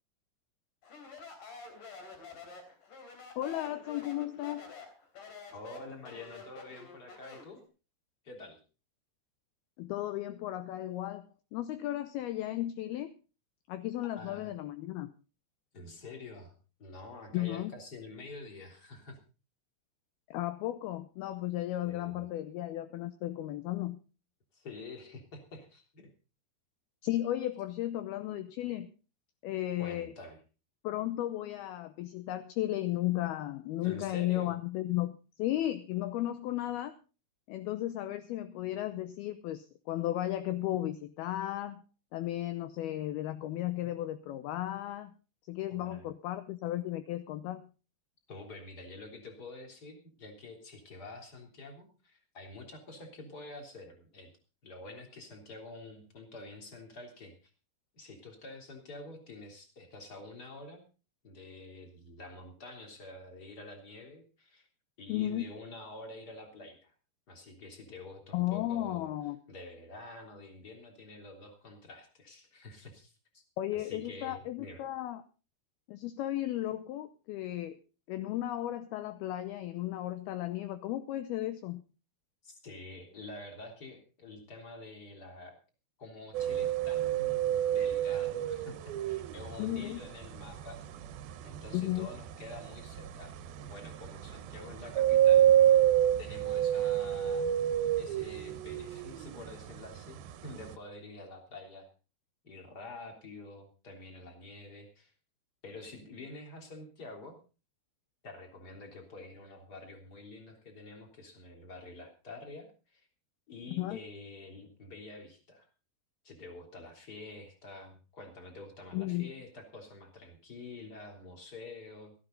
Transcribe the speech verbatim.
Hola, Adson, ¿cómo estás? Hola Mariana, ¿todo bien por acá? ¿Y tú? ¿Qué tal? ¿Todo bien por acá igual? No sé qué hora sea allá en Chile. Aquí son las nueve de Ah, la mañana. ¿en serio? No, acá ya es Ujú. casi el mediodía. ¿A poco? No, pues ya llevas gran parte Sí, del día, yo apenas estoy comenzando. sí. Sí, oye, por cierto, hablando de Chile, eh, Cuéntame. pronto voy a visitar Chile y nunca, ¿En nunca he ido serio? antes, no, sí, y no conozco nada, entonces a ver si me pudieras decir, pues, cuando vaya, qué puedo visitar, también, no sé, de la comida que debo de probar, si quieres, vamos Bueno, por partes, a ver si me quieres contar. súper, mira, yo lo que te puedo decir, ya que si es que vas a Santiago, hay muchas cosas que puedes hacer. Eh, lo bueno es que Santiago es un punto bien central que si tú estás en Santiago, tienes, estás a una hora de la montaña, o sea, de ir a la nieve y de Ujú. una hora ir a la playa. Así que si te gusta un poco Oh, de verano, de invierno, tiene los dos contrastes. oye, Así eso está, que, eso dime. está, eso está bien loco que en una hora está la playa y en una hora está la nieve. ¿Cómo puede ser eso? Sí, la verdad es que el tema de la, como Chile es tan delgado, es un hilo en Ujú, el mapa, entonces todo ujú. nos queda muy cercano. Bueno, como Santiago es la capital, tenemos esa, ese beneficio, por decirlo así, de poder ir a la playa, ir rápido, también en la nieve. Pero si vienes a Santiago, te recomiendo que puedes ir a unos barrios muy lindos que tenemos, que son el barrio Las Tarrias y Ajá. el Bella Vista. Si te gusta la fiesta, cuéntame, ¿te gusta más la Mm. fiesta, cosas más tranquilas, museos?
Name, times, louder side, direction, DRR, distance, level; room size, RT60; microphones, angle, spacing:
Speech, 0.8-7.6, left 4 dB, 50° left, 4.6 m, -49 dB
voice 1, 3.4-4.7 9.8-13.1 13.7-15.1 17.3-17.7 20.3-24.0 27.0-28.9 29.4-30.1 30.8-37.0 37.5-41.8 42.1-45.1 45.5-47.7 65.1-65.4 68.3-69.4 73.6-75.2 75.9-77.8 78.1-81.8 89.6-90.0 91.7-92.1 113.8-114.0 118.9-119.3, left 14 dB, 75° left, 11 dB, 2.5 m, -34 dB
voice 2, 5.5-7.6 8.2-8.6 14.1-14.5 15.7-16.5 16.8-19.2 21.8-22.2 24.5-26.1 29.8-30.4 33.8-34.5 45.7-46.1 48.3-54.3 54.6-57.5 57.9-60.8 61.2-64.7 65.0-66.9 67.3-69.1 69.5-73.4 73.7-74.9 82.4-85.5 86.0-91.1 91.4-93.3 93.6-95.9 96.2-97.5 97.9-101.9 102.4-105.1 105.6-107.4 108.2-113.1 113.5-115.7 116.2-122.2, left 2 dB, 25° left, 3 dB, 3.5 m, -48 dB
sound 1, 86.3-100.8, right 11 dB, 70° right, 2.6 m, -29 dB
17.0 x 14.0 x 3.9 m, 0.34 s
omnidirectional pair, 4.9 m